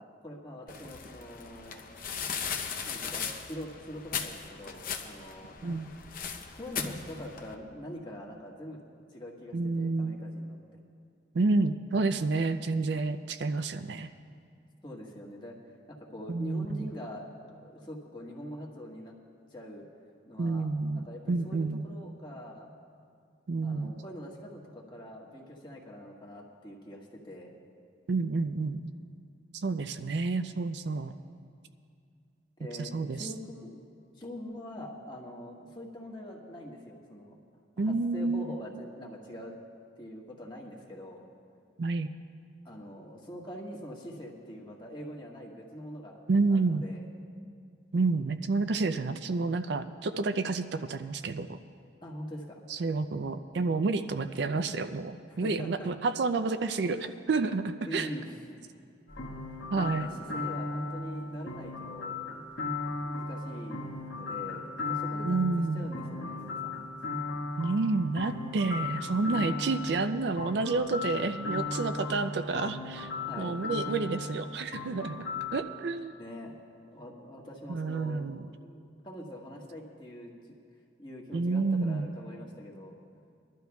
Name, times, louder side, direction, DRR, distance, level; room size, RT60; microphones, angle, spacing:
voice 1, 0.2-1.8 2.8-5.8 6.5-8.8 9.1-10.6 14.8-15.6 15.9-19.1 19.5-19.8 20.3-20.7 20.9-22.7 23.6-27.5 30.1-30.2 32.6-33.8 34.1-37.4 37.9-39.5 40.0-41.2 42.6-46.2 46.5-47.1 52.0-52.6 55.3-55.9 57.8-58.4 59.7-62.3 63.0-66.8 73.2-73.6 76.2-76.6 76.9-80.6 81.0-83.0, equal, 25° left, -2 dB, 1.4 m, -44 dB
bolsa basura, 0.7-7.5, left 6 dB, 50° left, 0.7 m, -38 dB
voice 2, 9.5-10.2 11.3-14.1 16.3-16.9 20.4-21.9 23.5-23.9 28.1-28.9 29.5-31.1 32.8-33.3 37.8-38.6 41.8-42.1 46.3-46.9 47.9-51.6 52.7-58.1 59.7-60.1 65.2-66.0 67.6-73.1 73.4-75.3 75.5-76.1 77.7-78.5 81.3-82.1, right 3 dB, 60° right, 9 dB, 0.4 m, -29 dB
sound 1, 59.1-75.6, left 3 dB, 70° left, 1.1 m, -36 dB
22.5 x 12.0 x 2.3 m, 2.3 s
head